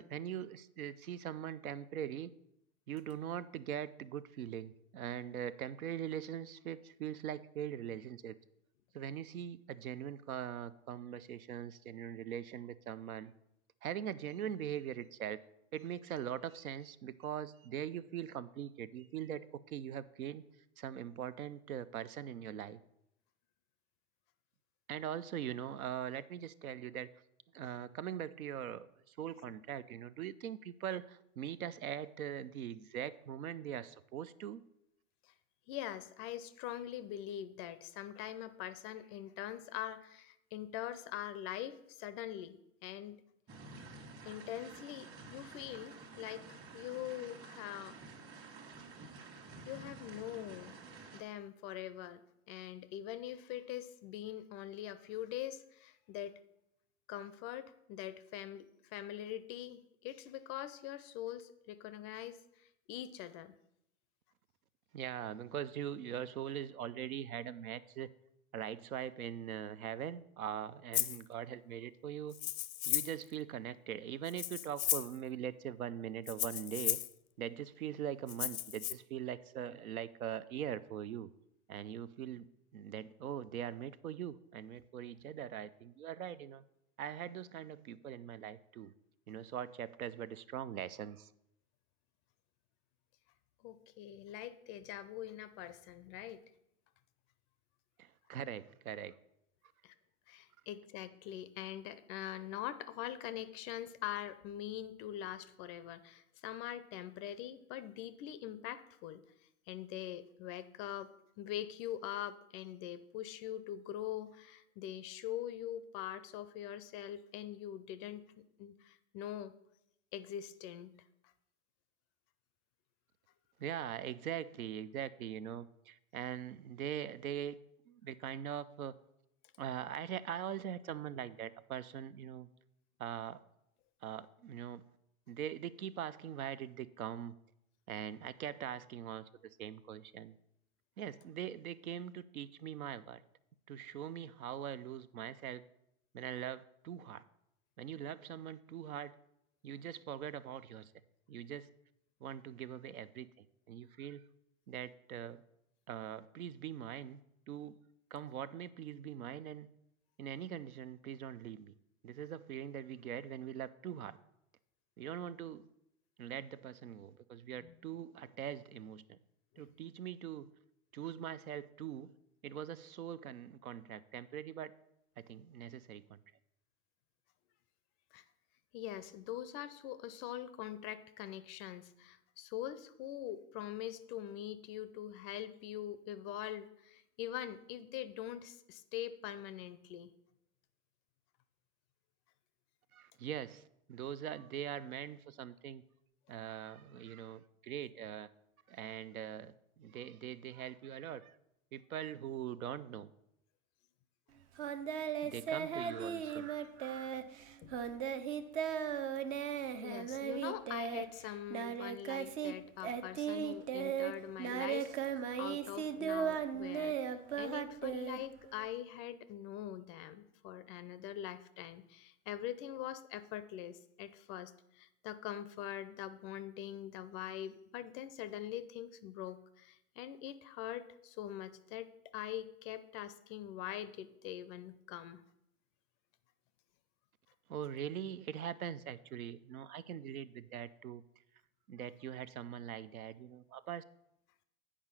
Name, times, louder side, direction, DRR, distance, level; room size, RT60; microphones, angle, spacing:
voice 1, 0.0-2.3 2.9-8.3 8.9-13.3 13.8-15.4 15.7-20.4 20.8-22.8 24.9-27.1 27.5-34.6 64.9-68.1 68.5-72.4 72.9-77.0 77.4-81.3 81.7-82.5 82.7-86.6 87.0-88.9 89.3-91.3 98.0-99.1 123.6-128.9 129.6-132.5 133.0-133.4 134.0-134.8 135.3-137.3 137.9-139.2 139.6-140.4 141.0-143.2 143.7-145.6 146.1-147.2 147.8-149.1 149.6-150.9 151.3-151.7 152.2-153.3 153.7-154.3 154.7-155.4 155.9-157.2 157.5-157.8 158.1-159.7 160.2-161.7 162.0-164.2 165.0-165.7 166.2-169.2 169.6-170.5 170.9-172.1 172.4-174.7 175.2-176.2 192.9-193.6 193.9-195.8 196.3-198.3 198.7-201.4 201.7-203.1 205.2-206.5 237.5-241.0 241.7-243.8, right 10 dB, 85° right, 16 dB, 0.5 m, -42 dB
voice 2, 35.7-43.2 44.2-47.9 49.7-50.7 51.1-52.2 52.5-56.4 57.1-63.5 93.6-96.4 99.8-99.9 100.3-109.2 109.7-111.1 111.4-118.2 118.6-119.5 120.1-121.0 167.6-167.8 169.5-169.7 178.1-178.2 178.7-190.1 207.6-207.9 209.7-217.0 217.4-235.2, left 12 dB, 30° left, 14 dB, 0.4 m, -43 dB
sound 1, 43.5-51.2, right 3 dB, 30° right, 1.5 m, -51 dB
Rattle (instrument), 70.9-71.2 72.3-73.2 74.3-75.2 76.3-77.1 78.3-78.9, left 13 dB, 85° left, 0.5 m, -35 dB
Singing, 204.6-212.5 212.8-218.7, right 8 dB, 55° right, 0.8 m, -37 dB
8.5 x 4.9 x 5.5 m, 0.81 s
hypercardioid pair, 105°, 42 cm